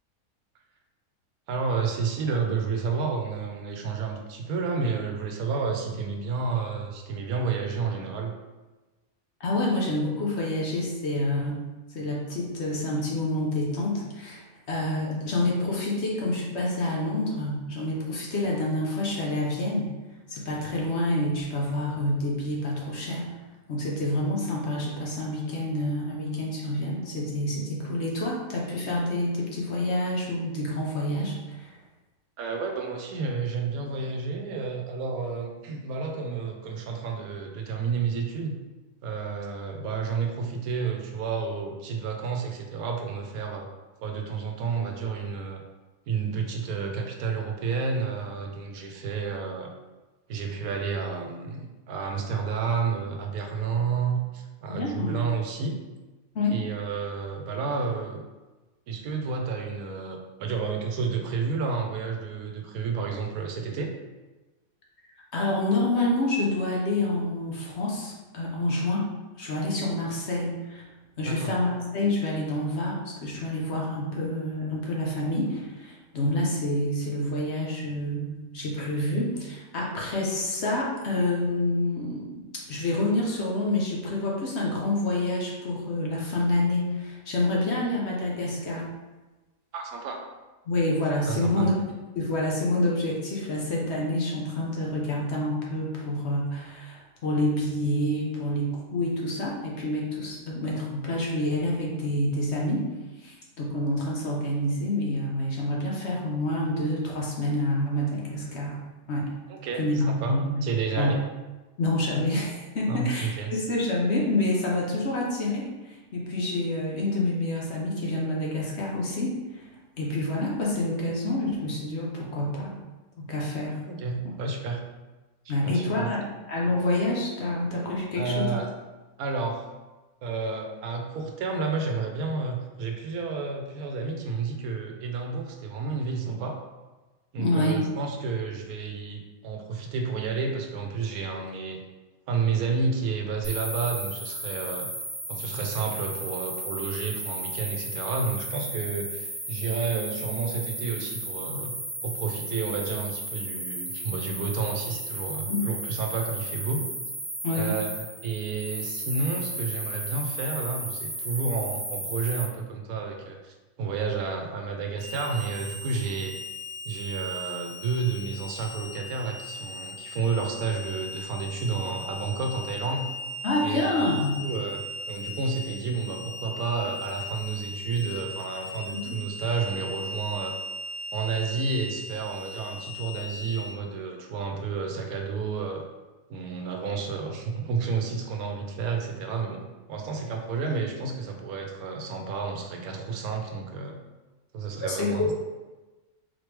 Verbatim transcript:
Alors, euh, Cécile, euh, bah, je voulais savoir, on a, on a échangé un tout petit peu là, mais euh, je voulais savoir euh, si t'aimais bien, euh, si t'aimais bien voyager en général. Ah ouais, moi j'aime beaucoup voyager, c'est euh, c'est la petite, euh, c'est un petit moment de détente. Euh, j'en ai profité comme je suis passée à Londres, j'en ai profité la dernière fois, je suis allée à Vienne. C'est pas très loin et tu peux avoir euh, des billets pas trop chers. Donc c'était vraiment sympa. J'ai passé un week-end, euh, un week-end sur Vienne. C'était c'était cool. Et toi, t'as pu faire des, des petits voyages ou des grands voyages? Euh, ouais, bah, moi aussi j'ai- j'aime bien voyager. Euh, alors, euh, bah, là, comme, euh, comme je suis en train de, de terminer mes études, euh, bah, j'en ai profité, euh, tu vois, aux petites vacances, et cetera, pour me faire euh, bah, de temps en temps, on va dire, une, une petite euh, capitale européenne. Euh, donc, j'ai fait, euh, j'ai pu aller à, à Amsterdam, euh, à Berlin, à Bien. Dublin aussi. Oui. Et euh, bah là, euh, est-ce que toi, tu as une, euh, on va dire, euh, quelque chose de prévu là, un voyage de, de prévu par exemple cet été? Alors normalement, je dois aller en France euh, en juin. Je vais aller sur Marseille. Je vais faire D'accord. Marseille, je vais aller dans le Var parce que je dois aller voir un peu, un peu la famille. Donc là, c'est, c'est le voyage euh, que j'ai prévu. Après ça, euh, je vais revenir sur Londres, mais je prévois plus un grand voyage pour euh, la fin de l'année. J'aimerais bien aller à Madagascar. Ah, sympa. Oui, voilà, Ah, c'est mon, sympa. voilà, c'est mon objectif là, cette année. Je suis en train de regarder un peu pour, euh, pour les billets, pour les coûts et tout ça. Et puis mettre, tout, ça- mettre en place, je vais y aller avec des, des amis. Donc on est en train de s'organiser, mais euh, ouais, j'aimerais bien faire au moins deux, trois semaines à, à Madagascar. Ouais, Ok, venir sympa. un peu. Tu y es déjà allé? Voilà. Non, jamais. Non? Ok. Je sais jamais, mais ça m'a toujours attiré. Et puis j'ai euh, une de mes meilleures amies qui vient de Madagascar aussi. Et puis voilà, quoi, c'est l'occasion. Et je me suis dit, oh, pourquoi pas? Donc à faire. Ok. Ouais, super. Ouais. Super, Et super. toi, à long voyage, t'as, t'as prévu quelque chose? Euh, alors, euh, à court terme, là, moi, j'aimerais bien. Euh, j'ai plusieurs, euh, plusieurs amis qui m'ont dit que Édimbourg, c'était vraiment une ville sympa. Donc, euh, je Oui. pense que je vais y- en profiter pour y aller parce qu'en plus, j'ai un de mes, un de mes amis qui est basé là-bas. Donc, ce serait, euh, enfin, ce serait simple pour, euh, pour loger, pour un week-end, et cetera. Donc, je pense que j'irai euh, sûrement cet été aussi pour, euh, pour profiter, on va dire, un petit peu du, bah, du beau temps aussi. C'est toujours, euh, toujours plus sympa quand il fait beau. Euh, Oui. et sinon, ce que j'aimerais bien faire là, bon, c'est toujours en, en projet, un peu comme toi avec euh, ton voyage à, à Madagascar, mais euh, du coup, j'ai j'ai euh, deux de mes anciens colocataires là qui sont qui font eux leur stage de, de fin d'études en- à Bangkok en Thaïlande. Ah, Et donc du bien! coup, euh, donc, du coup, on s'était dit bon bah pourquoi pas euh, à la fin de nos études, euh, enfin à la fin de tous nos stages, on les rejoint euh, en Asie et se faire, on va dire, un petit tour d'Asie en mode, euh, tu vois, un peu euh, sac à dos. Euh, on avance euh, en fonction aussi de ce qu'on a envie de faire, et cetera. Mais bon, pour l'instant, c'est qu'un projet, mais je pense que ça pourrait être euh, sympa. On serait quatre ou cinq, donc euh, ça, ce serait C'est vraiment.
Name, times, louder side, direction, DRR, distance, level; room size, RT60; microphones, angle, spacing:
voice 1, 1.5-8.3 32.4-38.6 39.0-43.7 44.0-45.6 46.1-49.7 50.3-55.8 56.5-58.2 58.9-63.9 71.2-71.5 89.7-90.2 91.3-91.7 109.5-111.2 112.9-113.5 123.9-124.8 125.4-126.1 128.2-128.7 129.2-129.7 130.2-136.6 137.3-141.8 142.3-144.9 145.3-151.7 152.0-156.9 157.6-166.4 166.9-173.1 173.6-173.9 174.4-174.8 175.1-180.6 181.1-185.8 186.3-189.6 189.9-194.0 194.5-195.3, right 5 dB, 80° right, 3 dB, 1.1 m, -30 dB
voice 2, 9.4-11.6 11.9-19.9 20.3-23.3 23.7-31.7 54.8-55.2 56.3-56.6 65.3-69.0 69.4-70.8 71.2-82.4 82.7-88.9 90.7-91.7 92.2-102.9 103.2-108.8 109.1-109.3 109.8-110.6 111.0-111.1 111.8-119.6 120.0-122.7 123.2-123.8 125.5-128.5 137.4-137.8 155.5-155.6 157.4-157.7 173.4-174.4 178.9-179.2 194.9-195.3, left 1 dB, 55° left, -3 dB, 0.9 m, -28 dB
sound 1, 143.4-162.4, right 1 dB, 30° right, 1.5 m, -34 dB
Harmonica, 165.0-183.7, left 1 dB, 15° left, 1.4 m, -38 dB
4.1 x 3.1 x 3.3 m, 1.2 s
omnidirectional pair, 1.5 m